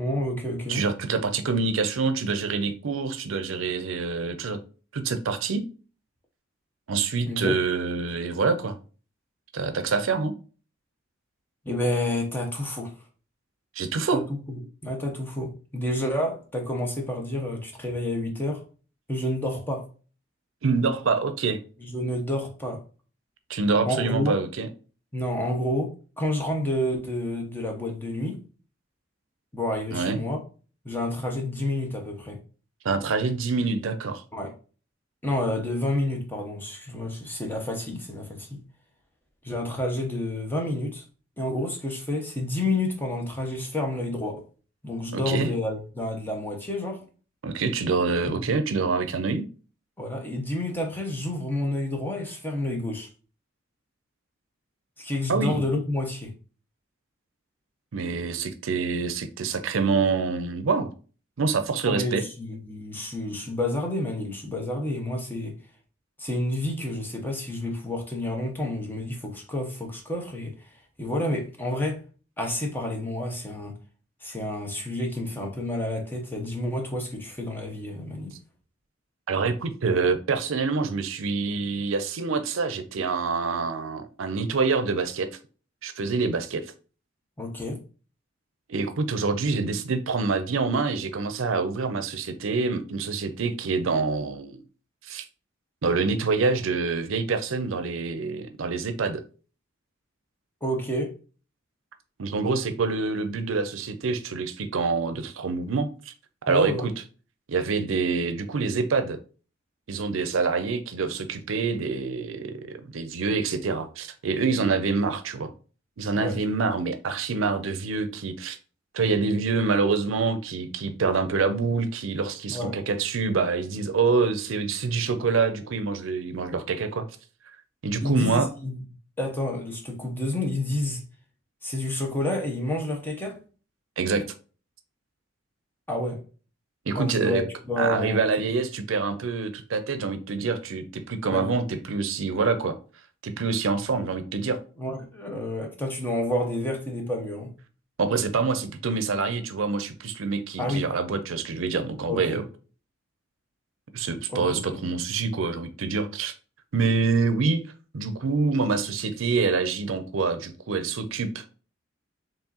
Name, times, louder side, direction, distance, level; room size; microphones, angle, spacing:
voice 1, 0.0-0.8 7.2-7.6 11.6-12.9 14.1-18.6 19.1-19.8 21.8-22.8 23.8-24.4 25.1-28.4 29.5-30.4 30.8-32.4 34.3-34.5 35.2-38.6 39.4-41.0 41.4-44.4 44.8-47.0 48.2-48.4 50.0-53.1 55.0-56.3 61.9-65.6 66.2-70.5 71.0-72.0 72.4-73.7 74.2-78.4 87.4-87.8 100.6-101.1 106.5-106.9 116.1-116.4 122.5-122.8 128.0-128.8 129.2-131.0 131.6-133.4 135.9-136.2 136.9-138.3 141.3-141.5 144.8-147.5 150.6-150.9 152.1-152.4 154.3-154.8, left 1 dB, 10° left, 0.9 m, -29 dB
voice 2, 0.7-4.6 4.9-5.7 6.9-8.8 9.5-10.3 13.8-14.2 20.6-21.6 23.5-24.7 29.9-30.2 32.8-34.2 45.1-45.5 47.4-49.5 55.3-55.6 57.9-60.9 61.4-62.2 79.3-85.3 85.8-86.6 88.7-94.6 95.0-95.2 95.8-99.2 102.2-106.1 106.5-106.7 107.5-109.2 109.9-115.5 116.0-118.6 118.9-127.1 127.8-128.5 134.0-134.3 136.9-137.4 137.8-142.8 143.2-144.6 148.0-152.4 153.9-156.3 156.7-157.6 157.9-161.4, right 4 dB, 85° right, 0.5 m, -26 dB
4.6 x 3.0 x 2.9 m
head